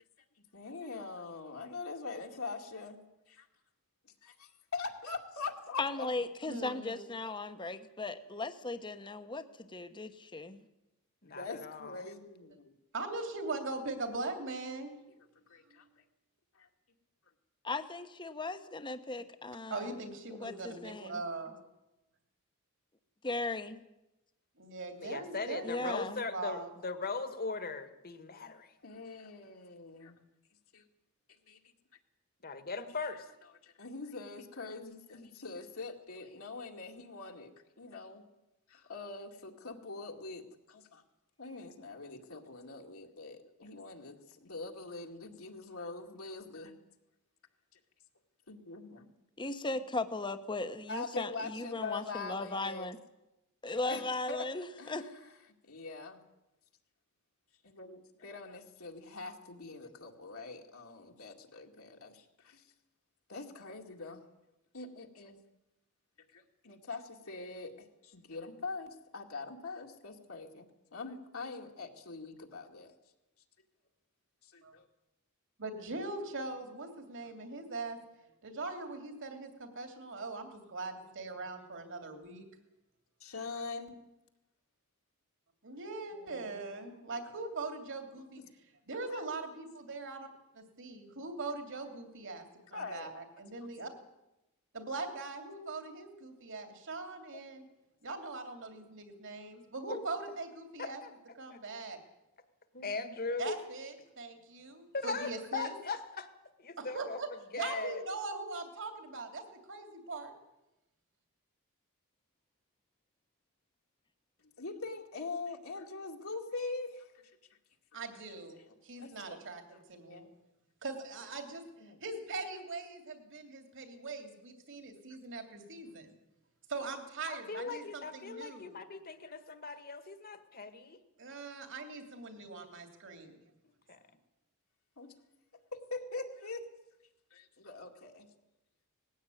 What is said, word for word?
Damn, I know that's right, Natasha. I'm late because I'm just now on break, but Leslie didn't know what to do, did she? Not That's at all. Crazy. I knew she wasn't gonna pick a black man. I think she was gonna pick. Um, oh, you think she was what's gonna his name? Pick, uh, Gary. Yeah, Gary. Yeah, I said it. The yeah. rose, the, the rose order be mattering. Mm. Gotta get him first. And he said it's crazy to accept it, knowing that he wanted, you know, uh, to couple up with. I mean, it's not really coupling up with, but he wanted the other lady to get his rose. Leslie. You said couple up with. You said you've been watching Love Island. Love Island. Yeah. They don't necessarily have to be in a couple, right? Um, Bachelor in Paradise. That's crazy though. Mm-mm-mm. Natasha said, "Get him first. I got him first." That's crazy. I'm I am actually weak about that. But Jill chose what's his name and his ass. Did y'all hear what he said in his confessional? Oh, I'm just glad to stay around for another week. Sean. Yeah. Like, who voted Joe Goofy? There's a lot of people there I don't want to see. Who voted Joe Goofy ass to come back? And then the other, the black guy, who voted his goofy ass? Sean and, y'all know I don't know these niggas' names, but who voted their goofy asses to come back? Andrew. That's it. Thank you for the assist. You still don't forget. Now you know who I'm talking about. That's the crazy part. You think uh, Andrew is goofy? I do. He's That's not attractive to me. Because I, I just, his petty ways have been his petty ways. We've seen it season after season. So I'm tired. I, I like need you, something new. I feel new. like you might be thinking of somebody else. He's not petty. Uh, I need someone new on my screen. Okay. Okay.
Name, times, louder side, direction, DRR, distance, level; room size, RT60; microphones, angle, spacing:
voice 1, 0.4-3.5 4.2-6.1 11.2-12.7 15.5-15.9 16.5-16.7 28.8-30.2 30.7-30.8 31.5-31.7 33.6-38.2 38.7-41.0 41.4-46.8 48.5-49.1 50.9-52.9 53.9-54.0 54.3-54.5 54.8-55.3 55.6-56.2 57.6-62.6 63.3-64.2 64.7-65.4 66.3-72.9 74.4-74.8 83.2-84.0 86.1-86.7 89.1-89.2 92.7-93.1 114.6-117.3 117.9-118.0 118.7-119.4 120.0-120.3 121.8-122.0 135.0-135.1 135.9-136.7 137.3-138.3, left 3 dB, 65° left, 2 dB, 2.3 m, -43 dB
voice 2, 5.8-10.6 17.6-20.0 20.4-21.2 23.2-23.8 25.6-26.2 49.4-53.0 53.6-55.0, left 2 dB, 20° left, 10 dB, 1.1 m, -37 dB
voice 3, 6.5-7.0 12.9-14.9 15.7-15.9 19.7-21.5 24.6-26.7 74.6-74.7 75.6-78.0 78.4-82.4 85.6-88.4 88.9-90.3 90.5-93.9 94.7-97.7 98.0-101.0 101.4-102.0 103.4-105.7 106.8-107.3 107.5-110.3 117.9-120.3 120.8-121.6 122.0-126.1 126.7-128.7 131.2-133.4, right 3 dB, 60° right, 7 dB, 2.9 m, -41 dB
voice 4, 11.2-12.1 25.0-28.7 32.4-33.3 99.9-100.0 100.8-101.1 101.5-101.6 102.7-103.6 104.9-106.3 106.6-107.2 107.5-108.0 127.3-131.0 133.9-134.0, left 4 dB, 45° left, 10 dB, 1.7 m, -39 dB
19.5 x 15.5 x 9.2 m, 0.95 s
head